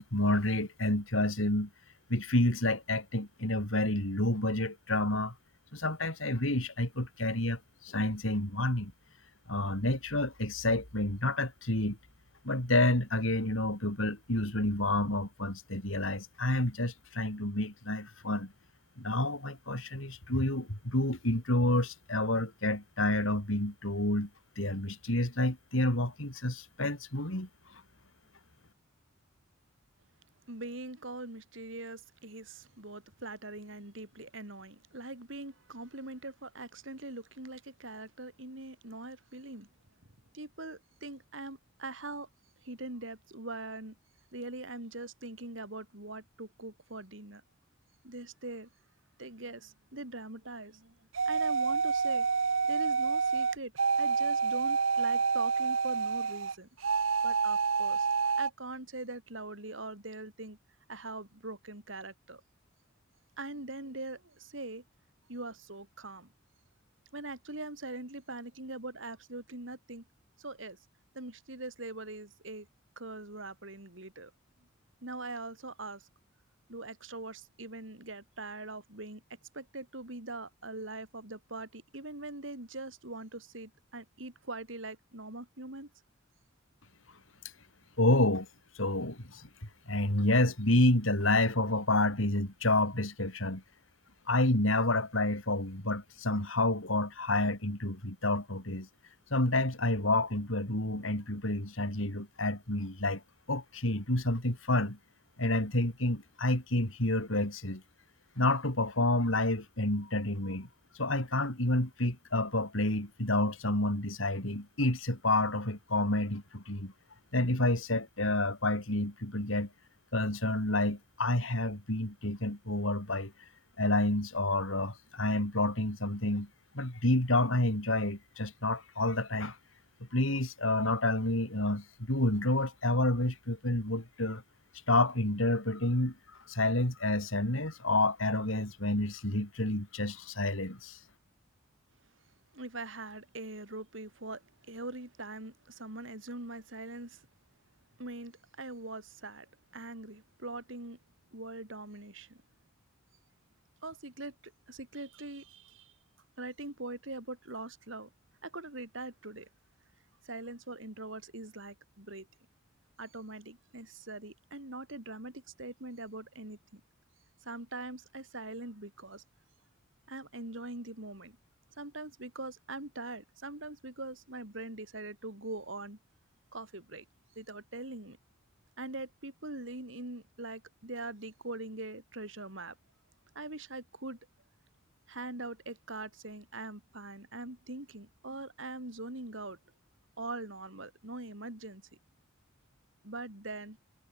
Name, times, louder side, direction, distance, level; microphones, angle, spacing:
voice 1, 0.0-1.7 2.1-5.3 5.7-8.9 9.5-12.0 12.4-18.5 19.0-24.3 24.6-27.8 88.0-88.5 88.8-89.5 89.9-93.6 94.3-98.9 99.3-103.2 103.5-105.0 105.4-107.8 108.4-110.7 111.0-116.9 117.3-119.7 120.1-123.3 123.8-126.5 126.7-129.6 130.1-134.4 134.9-136.2 136.5-141.0, left 1 dB, 85° left, 5.4 m, -29 dB
voice 2, 30.5-39.7 40.3-42.3 42.6-44.0 44.3-47.4 48.0-48.7 49.2-51.0 51.3-52.3 52.7-53.7 54.0-56.7 57.2-60.6 60.9-62.4 63.4-64.8 65.3-66.3 67.1-70.0 70.4-70.8 71.1-72.7 73.0-74.3 75.0-76.1 76.7-79.2 79.5-85.9 142.5-147.2 148.0-151.0 151.3-152.4 153.8-154.3 154.7-155.9 156.4-158.1 158.4-159.5 160.2-162.3 163.0-166.8 167.4-169.2 170.1-171.4 171.8-176.0 176.5-177.0 177.4-178.2 178.8-182.8 183.3-184.2 185.1-189.6 190.2-191.8 193.0-193.8, right 2 dB, 70° right, 4.4 m, -42 dB
sound 1, 51.1-56.5 56.8-58.5, right 5 dB, 90° right, 1.1 m, -28 dB
head